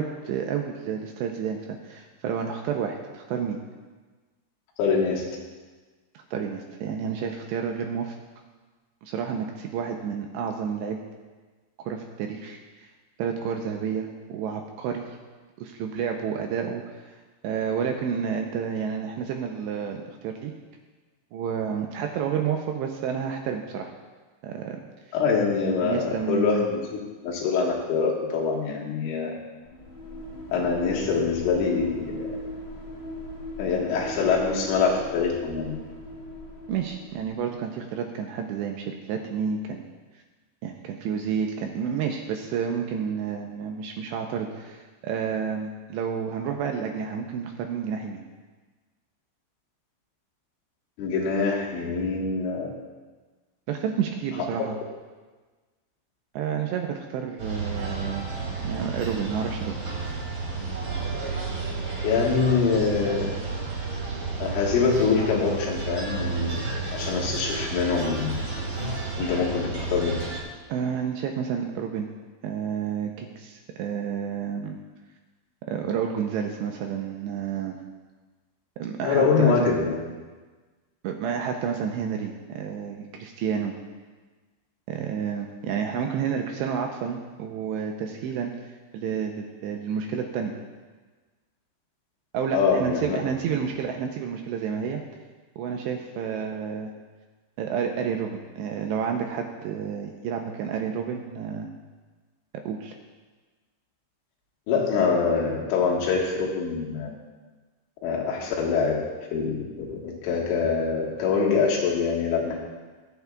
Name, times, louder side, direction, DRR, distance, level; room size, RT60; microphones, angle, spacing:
voice 1, 0.0-3.6 6.1-8.2 9.0-11.0 11.8-12.9 13.2-15.1 15.6-17.2 17.4-20.5 21.3-23.9 24.4-24.8 25.8-26.7 36.7-39.8 40.6-48.2 53.7-54.8 56.3-59.8 70.7-72.1 72.4-74.8 75.7-77.8 78.8-79.7 81.0-83.7 84.9-88.5 88.9-90.5 92.3-95.0 95.6-96.9 97.6-101.7 102.7-102.9, right 7 dB, 85° right, 3 dB, 2.6 m, -30 dB
voice 2, 4.8-5.2 25.1-29.3 30.5-32.3 33.6-35.8 51.0-52.7 54.6-54.7 62.0-63.4 64.4-66.6 66.9-68.4 69.2-70.2 79.0-80.0 92.5-93.2 104.7-107.1 108.0-109.0 109.3-112.6, left 5 dB, 80° left, -3 dB, 4.1 m, -24 dB
sound 1, 29.6-37.4, equal, 35° left, 2.1 m, -39 dB
sound 2, 57.4-70.4, right 4 dB, 45° right, 1.5 m, -31 dB
23.0 x 8.3 x 2.4 m, 1.3 s
omnidirectional pair, 5.5 m